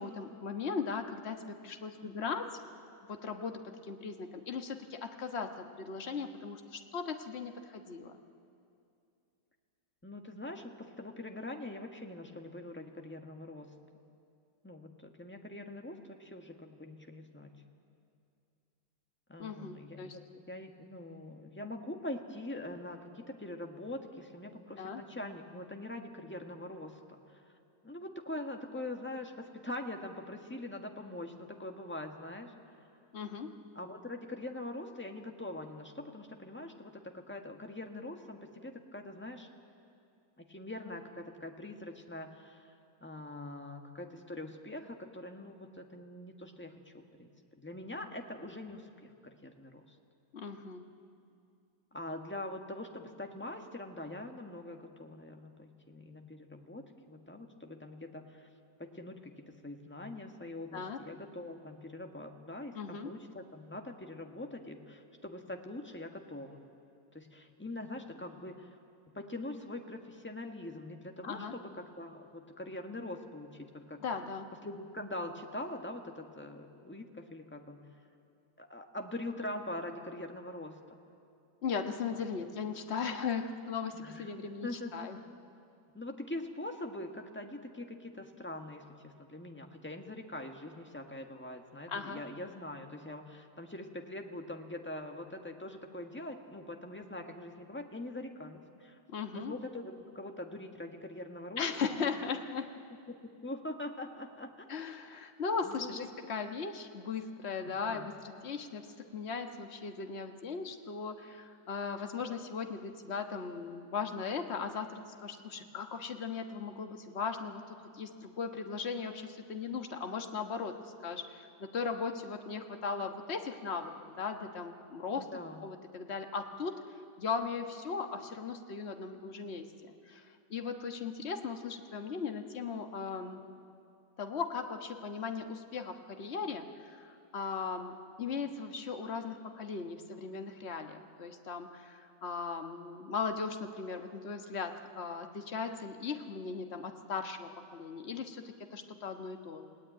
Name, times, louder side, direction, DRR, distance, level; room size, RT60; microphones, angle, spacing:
voice 1, 0.0-2.6 3.1-8.2 19.4-20.2 24.8-25.0 33.1-33.5 50.3-50.8 60.7-61.0 62.7-63.1 71.2-71.5 74.0-74.5 81.6-85.2 91.9-92.2 99.1-99.5 101.6-102.7 104.7-108.1 108.4-108.9 109.1-125.3 125.6-126.8 127.2-129.7 130.0-133.4 134.2-137.1 137.3-149.6, left 5 dB, 40° left, 5 dB, 1.5 m, -38 dB
voice 2, 10.0-13.7 14.6-17.5 19.3-27.4 27.8-32.9 33.7-39.5 40.4-42.7 43.0-49.8 51.9-58.5 58.8-66.6 67.1-68.8 69.1-74.0 74.6-77.8 78.6-81.0 84.0-85.1 85.9-99.0 99.3-101.9 103.1-103.2 103.4-104.5 105.6-106.0 107.6-108.1 125.2-125.7, left 1 dB, 5° left, 4 dB, 1.4 m, -43 dB
29.5 x 18.0 x 9.2 m, 2.5 s
omnidirectional pair, 1.9 m